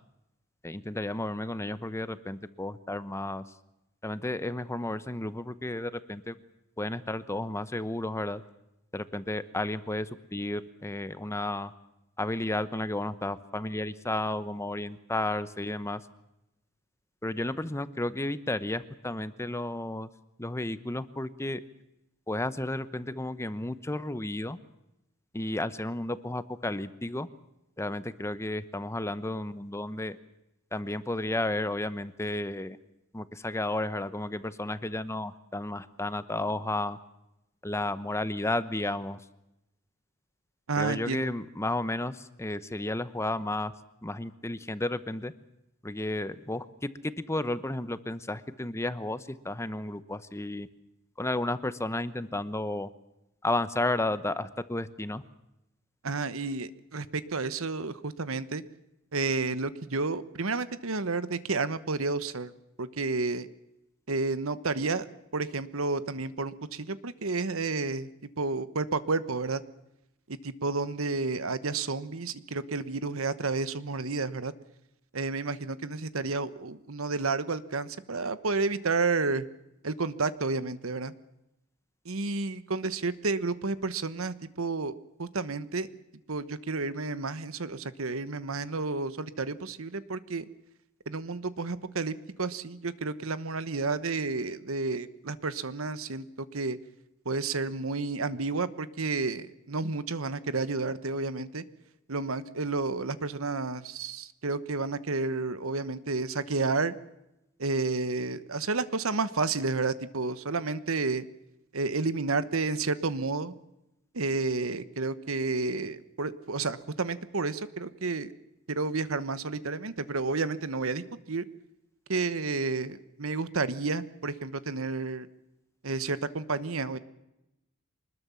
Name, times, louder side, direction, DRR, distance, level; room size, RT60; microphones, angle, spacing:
voice 1, 0.6-3.4 4.0-6.3 6.8-8.4 8.9-11.7 12.2-16.0 17.2-20.1 20.4-21.6 22.3-24.6 25.3-27.3 27.8-30.2 30.7-32.8 33.1-37.0 37.6-39.2 40.8-43.7 44.0-45.3 45.8-50.7 51.2-52.9 53.4-55.2, left 1 dB, 15° left, 14 dB, 0.9 m, -32 dB
voice 2, 40.7-41.3 56.0-58.6 59.1-62.5 62.8-63.5 64.1-65.1 65.3-68.1 68.4-69.6 70.3-74.5 75.1-79.5 79.8-81.1 82.0-84.9 85.2-85.9 86.3-90.5 91.1-96.8 97.2-101.6 102.1-106.9 107.6-111.2 111.7-113.5 114.1-118.3 118.7-121.4 122.1-125.3 125.8-127.0, right 3 dB, 75° right, 14 dB, 1.2 m, -31 dB
25.0 x 20.5 x 7.1 m, 0.88 s
head